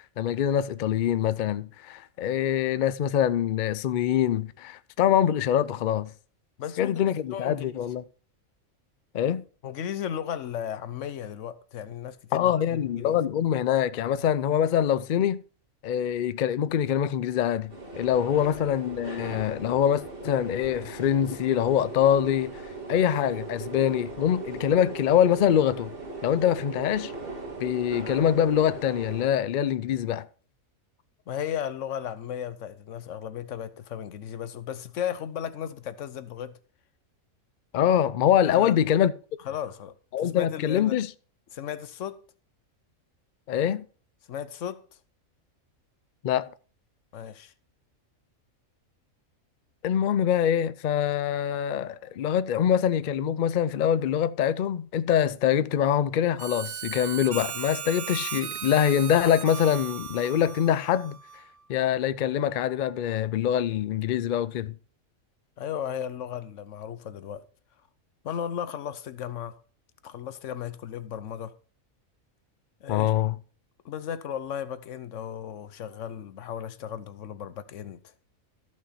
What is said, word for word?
لما يجي لنا ناس ايطاليين مثلا، إيه ناس مثلا صينيين، بتتعامل معاهم بالاشارات وخلاص. بس كانت هم الدنيا كانت كلهم بتعدي انجليزي. والله. ايه. انجليزي اللغة العامية دلوقتي، يعني الناس كتير اه هي بتتكلم اللغه انجليزي. الام هناك، يعني مثلا هو مثلا لو صيني، إيه يكل- ممكن يكلمك انجليزي عادي. لو هو مثلا آه، لو هو مثلا ايه فرنسي، لو هو ايطالي، اي حاجه اسباني، ممكن يكلمك الاول مثلا لغته. لو انت ما فهمتهاش بيكلمك بقى باللغه التانيه اللي هي اللي هي الانجليزي بقى. ما هي اللغة العامية بتاعت الناس أغلبيتها بقت تفهم إنجليزي، بس بس فيها خد بالك ناس بتعتز بلغتها. اه ما هو الاول يعني بيكلمك. خلاص خلاص، أنت لو انت ما سمعت ال... اتكلمتش. سمعت الصوت. ايه. سمعت صوت. لا. ماشي. المهم بقى ايه، ف لغات هم مثلا يكلموك مثلا في الاول باللغه بتاعتهم، انت استجبت معاهم كده خلاص يكملوا بقى، ما استجبتش لا هينده لك مثلا، لا يقول لك تنده حد، يا لا يكلمك عادي بقى ب- باللغه الانجليزي بقى وكده. أيوة، هي اللغة المعروفة دلوقتي. وأنا والله خلصت الجامعة. خلصت جامعة كلية برمجة. إيش. اه. بذاكر والله باك إند أهو، شغال بحاول أشتغل ديفلوبر باك إند.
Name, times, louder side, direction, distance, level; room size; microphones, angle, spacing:
voice 1, 0.2-6.1 6.8-8.0 9.1-9.4 12.3-15.4 15.8-22.6 22.9-25.9 26.2-27.1 27.6-30.3 37.7-39.1 40.1-41.1 43.5-43.9 46.2-46.5 49.8-61.2 61.7-64.8 72.9-73.4, left 9 dB, 90° left, 0.4 m, -24 dB
voice 2, 6.6-7.0 7.3-7.8 9.6-13.2 31.3-36.6 38.4-38.8 39.4-41.0 41.5-42.2 44.3-44.8 47.1-47.5 65.6-67.4 68.2-69.6 70.0-71.5 72.8-73.1 73.8-78.1, left 9 dB, 65° left, 1.0 m, -35 dB
sound 1, 17.7-29.3, right 3 dB, 40° right, 2.4 m, -39 dB
Harmonica, 56.4-61.6, right 9 dB, 85° right, 1.4 m, -37 dB
14.0 x 6.0 x 4.2 m
omnidirectional pair, 1.5 m